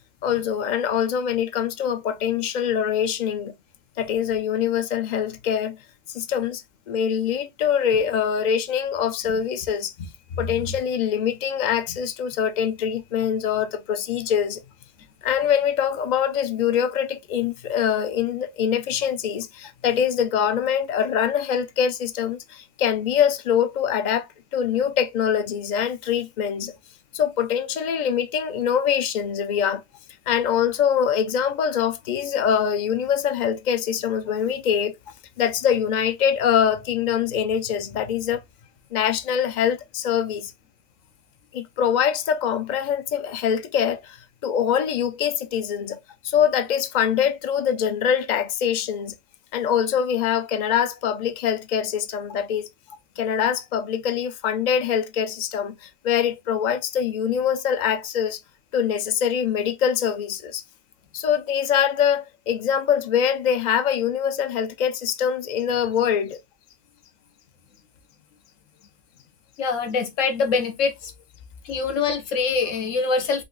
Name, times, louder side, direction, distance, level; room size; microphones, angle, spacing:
voice 1, 0.2-3.6 4.0-5.8 6.1-9.9 10.4-14.6 15.2-26.8 27.1-29.8 30.3-35.0 35.4-38.4 38.9-40.5 41.5-49.2 49.5-52.7 53.2-58.4 58.7-60.6 61.1-66.4, left 8 dB, 45° left, 0.6 m, -24 dB
voice 2, 69.6-71.1 71.6-73.4, left 4 dB, 80° left, 1.3 m, -24 dB
5.3 x 2.6 x 3.9 m
omnidirectional pair, 1.3 m